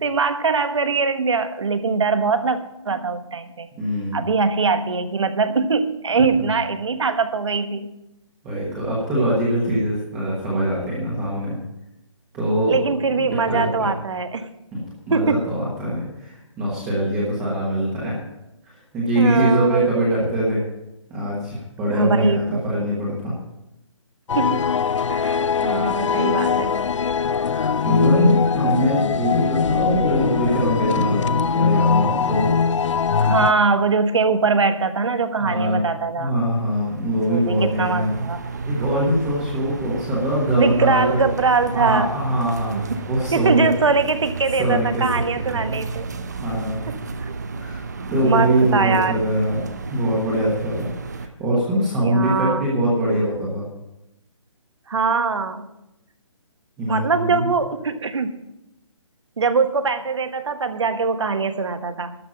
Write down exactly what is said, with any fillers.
दिमाग खराब करके रख दिया। लेकिन डर बहुत लग रहा था उस टाइम पे। अभी हम्म। हंसी आती है कि मतलब इतना इतनी ताकत हो गई थी। वही तो, अब तो लॉजिकल चीजें समझ आती है ना सामने, लेकिन तो फिर भी बेकार मजा तो लगता आता है। है। मज़ा तो आता है, नॉस्टैल्जिया तो सारा मिलता है। जिन्हीं चीज़ों हाँ पे कभी वही। डरते थे, आज बड़े हाँ हो गए वही हैं तो तो। फर्क नहीं पड़ता। हाँ सही बात है। वही, हमने स्कूल जो था वो विक्रम बेताल, अगर याद हो आपको। हाँ वो जो उसके ऊपर बैठता था ना, जो कहानियां हाँ बताता था। हाँ हाँ, वो भी वो भी बहुत कितना ही। मस्त था। एक और भी तो शो कौन सा था, घबराल। विक्रांत कपराल था। हाँ हाँ हाँ, वो जो सोने, सोने के सिक्के देता सोने था के कहानियां सिक्के। सुनाने को। हाँ, तो वो भी मस्त था बहुत यार। अ, बहुत बढ़िया था। और उसमें साउंड इफेक्ट भी हाँ। बहुत बढ़िया होता था। हाँ याद है मतलब ना। जब वो जब उसको पैसे देता था तब जाके वो कहानियां सुनाता था।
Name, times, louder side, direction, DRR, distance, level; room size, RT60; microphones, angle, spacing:
voice 1, 0.0-2.6 2.8-3.7 4.1-7.9 12.7-14.5 15.1-15.4 19.2-19.9 21.9-22.6 24.3-24.7 25.1-26.7 33.2-36.3 37.3-38.4 40.5-42.1 42.7-43.0 43.3-46.1 47.2-47.4 47.6-47.7 48.2-49.2 52.0-52.7 54.9-55.7 56.9-58.4 59.4-62.1, right 4 dB, 65° right, 10 dB, 1.2 m, -22 dB
voice 2, 3.8-4.2 6.3-6.5 8.4-11.5 12.3-12.8 13.1-13.9 14.7-14.8 15.1-18.2 18.6-20.6 21.1-23.3 27.4-32.5 35.4-35.8 36.2-38.1 38.6-41.2 41.7-43.7 44.6-45.0 45.5-45.8 46.4-46.8 47.5-49.6 49.9-50.9 51.2-53.6 56.8-57.5, right 1 dB, 5° right, -5 dB, 1.3 m, -23 dB
sound 1, 24.3-33.5, left 6 dB, 70° left, 0.6 m, -21 dB
sound 2, 36.5-51.3, right 4 dB, 35° right, 0.7 m, -32 dB
12.5 x 5.8 x 8.6 m, 0.89 s
hypercardioid pair, 180°, 16 cm